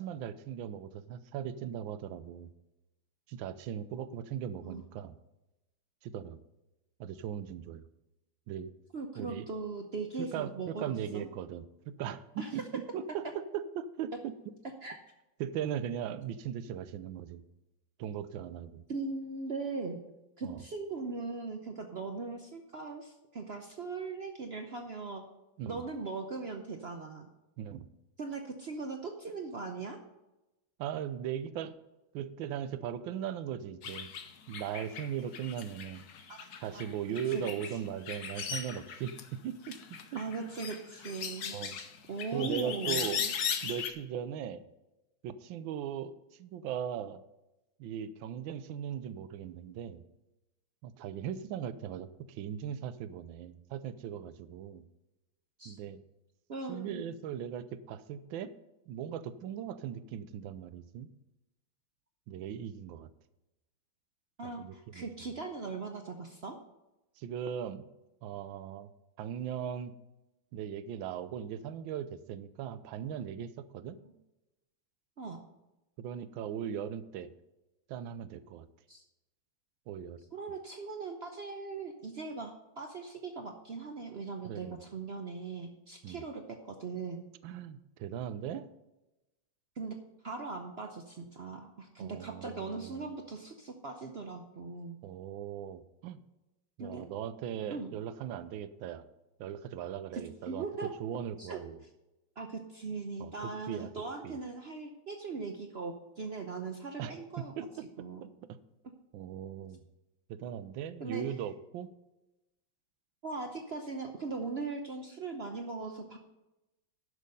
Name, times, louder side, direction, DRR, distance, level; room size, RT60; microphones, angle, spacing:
voice 1, 0.0-2.5 3.3-5.2 6.0-6.4 7.0-7.8 8.5-8.7 9.2-9.4 10.2-14.3 15.4-17.4 18.0-18.8 20.4-20.6 25.6-25.9 27.6-27.9 30.8-31.7 32.1-34.1 34.5-36.0 36.6-39.8 40.1-40.2 41.5-41.8 42.3-43.2 43.6-44.6 45.2-47.2 47.8-50.0 50.8-54.8 55.6-56.0 56.7-58.5 58.9-61.1 62.3-63.1 64.6-65.0 67.2-67.9 68.2-68.9 69.2-69.9 70.5-74.0 76.0-77.3 77.9-78.7 79.9-80.2 84.4-84.8 86.0-86.3 87.4-88.7 92.0-93.1 95.0-96.2 96.8-99.0 99.4-101.8 103.2-103.9 104.2-104.4 107.0-107.8 108.2-108.6 109.1-109.8 110.3-111.9, right 9 dB, 80° right, 13 dB, 1.4 m, -39 dB
voice 2, 8.9-11.3 12.4-12.5 14.8-14.9 18.9-20.0 20.4-25.2 25.7-27.3 28.2-30.0 36.3-36.5 36.7-36.8 37.3-37.4 40.1-41.6 42.1-43.3 55.6-55.8 56.5-57.0 64.4-66.6 74.0-74.1 75.2-75.4 78.9-79.0 80.3-87.2 89.8-90.0 90.2-95.0 96.8-97.0 97.7-98.0 100.1-100.9 101.4-101.6 102.4-107.5 108.0-108.2 111.0-111.2 113.2-116.2, right 4 dB, 65° right, 4 dB, 0.6 m, -39 dB
sound 1, 33.8-39.4 39.6-43.9, left 7 dB, 60° left, 1.3 m, -38 dB
11.0 x 6.5 x 5.4 m, 0.97 s
omnidirectional pair, 2.1 m